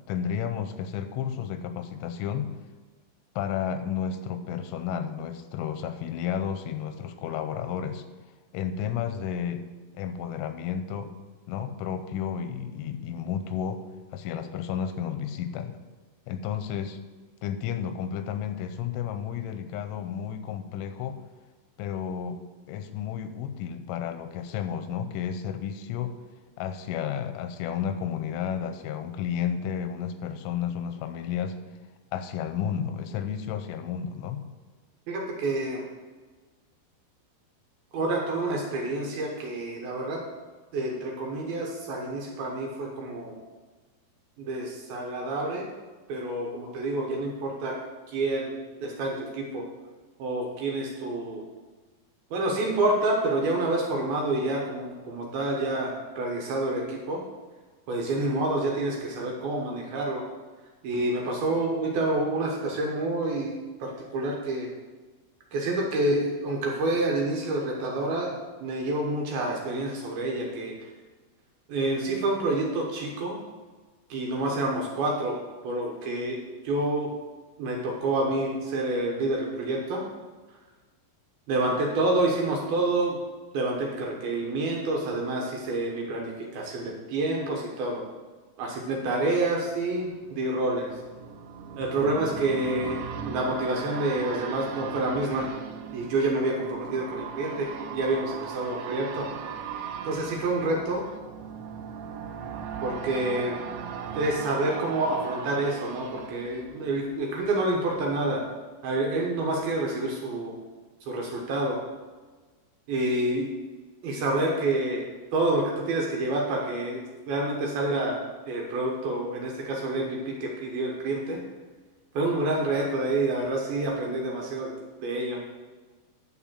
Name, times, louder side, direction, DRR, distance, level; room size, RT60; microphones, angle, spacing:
voice 1, 0.1-2.5 3.4-8.0 8.5-9.6 9.9-11.1 11.5-13.8 14.1-15.8 16.3-17.0 17.4-21.2 21.8-22.4 22.7-26.1 26.6-31.6 32.1-34.5, left 8 dB, 90° left, 9 dB, 3.2 m, -32 dB
voice 2, 35.1-35.9 37.9-40.2 40.7-43.4 44.4-45.7 46.1-47.8 48.1-49.6 50.2-51.4 52.3-57.2 57.9-60.2 60.8-64.7 65.5-70.9 71.7-73.4 74.1-75.4 75.6-77.1 77.6-80.0 81.5-83.2 83.5-88.0 88.6-91.0 91.8-95.5 95.9-99.5 100.0-101.1 102.8-103.6 104.1-108.5 108.8-110.5 111.0-111.8 112.9-113.5 114.0-115.0 115.3-118.2 118.5-121.4 122.1-124.7 125.0-125.4, right 2 dB, 70° right, -1 dB, 2.6 m, -28 dB
sound 1, 89.7-107.5 107.8-107.9, right 7 dB, 85° right, 3.1 m, -38 dB
11.5 x 4.3 x 7.4 m, 1.3 s
omnidirectional pair, 5.4 m